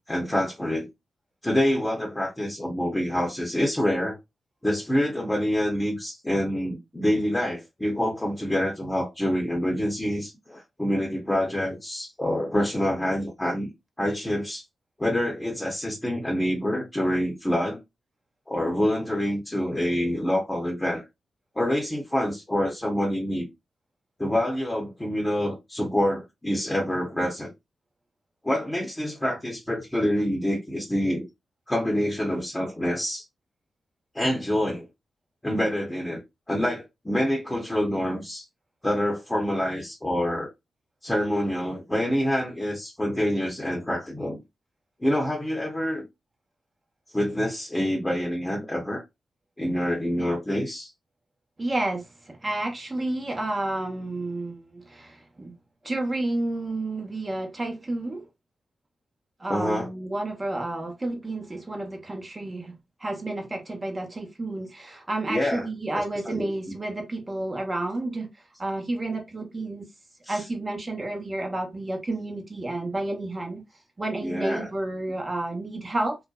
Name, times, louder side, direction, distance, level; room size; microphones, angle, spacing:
voice 1, 0.1-0.9 1.4-4.2 4.6-13.7 14.0-14.6 15.0-17.8 18.5-21.0 21.5-23.5 24.2-27.5 28.4-31.2 31.7-33.2 34.1-34.8 35.4-36.2 36.5-38.4 38.8-40.5 41.0-44.4 45.0-46.1 47.1-49.0 49.6-50.9 59.5-59.9 65.3-65.7 65.9-66.5 70.3-70.4 74.2-74.7, left 1 dB, 15° left, 0.8 m, -26 dB
voice 2, 51.6-55.5 55.8-58.3 59.4-68.3 68.6-69.9 70.3-73.6 74.0-76.2, right 2 dB, 35° right, 1.0 m, -31 dB
2.5 x 2.2 x 2.3 m
supercardioid pair, 45°, 0 cm